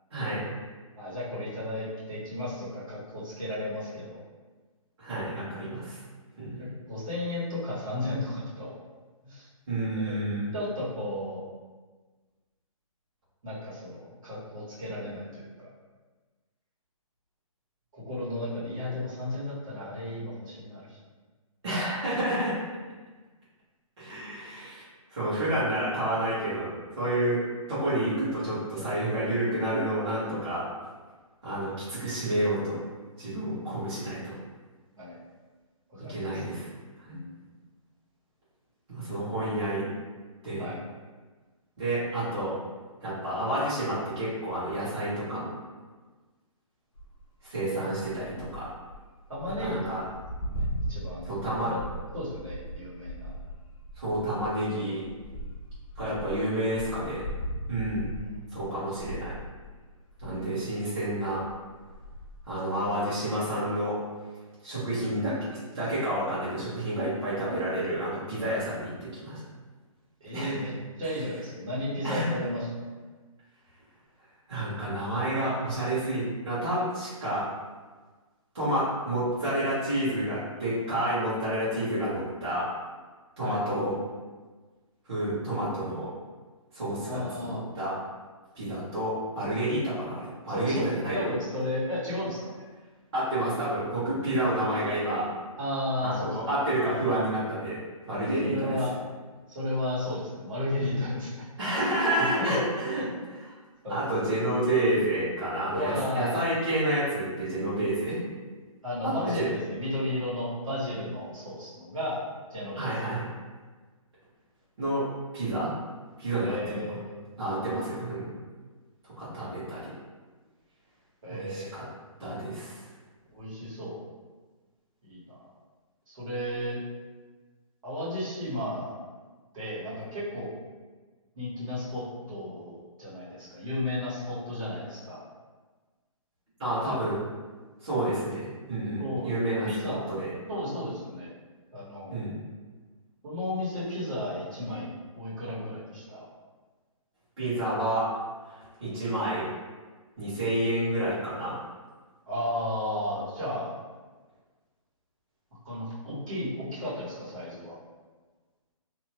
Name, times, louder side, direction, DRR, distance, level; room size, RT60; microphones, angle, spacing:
voice 1, 0.1-0.5 5.0-6.0 6.4-6.6 9.7-10.5 21.6-22.5 24.0-27.4 27.7-30.7 31.4-32.8 33.2-34.4 36.1-36.7 37.1-37.2 38.9-39.8 40.4-40.6 41.8-42.5 43.0-45.5 47.4-48.7 49.6-50.0 51.2-51.8 53.9-55.0 56.0-57.2 57.7-58.1 58.5-59.4 60.2-61.4 62.4-64.0 64.6-65.4 65.7-69.4 70.3-70.6 72.0-72.3 74.5-77.5 78.5-82.7 83.4-83.9 85.1-86.1 86.7-88.0 88.5-91.2 93.1-95.3 96.0-97.8 98.1-98.8 101.6-103.0 103.9-108.2 109.0-109.5 112.7-113.2 114.8-115.1 115.3-115.7 116.2-116.8 117.4-118.3 119.2-119.9 121.3-121.8 122.2-122.8 136.6-137.2 137.8-140.3 142.1-142.3 147.4-148.1 148.8-149.5 150.2-151.6, right 1 dB, 50° right, -12 dB, 1.3 m, -29 dB
voice 2, 1.0-4.2 6.6-8.8 9.2-9.5 9.9-10.2 10.5-11.4 13.4-15.7 17.9-21.0 34.9-35.2 35.9-36.4 37.1-37.4 39.0-39.4 40.5-40.8 49.3-49.9 50.5-51.3 51.6-51.8 52.1-53.4 58.2-58.4 70.2-70.7 71.0-72.7 83.4-83.6 87.1-87.6 90.5-92.5 95.6-96.3 98.4-98.9 99.5-101.5 101.7-101.9 102.4-102.5 102.9-103.0 103.8-104.1 105.7-106.4 108.8-112.2 112.5-112.9 116.4-117.2 121.2-121.7 123.3-124.0 125.0-125.4 126.1-126.8 127.8-129.0 129.5-130.5 131.3-135.2 139.0-139.3 139.6-140.1 140.5-141.3 141.7-142.2 143.2-146.3 152.3-153.8 155.6-157.8, left 1 dB, 65° right, -10 dB, 1.5 m, -33 dB
sound 1, 47.0-47.3 47.9-60.4 60.7-61.0 61.3-62.9, equal, 65° left, 0.5 m, -38 dB
2.8 x 2.1 x 2.9 m, 1.3 s
hypercardioid pair, 170°, 18 cm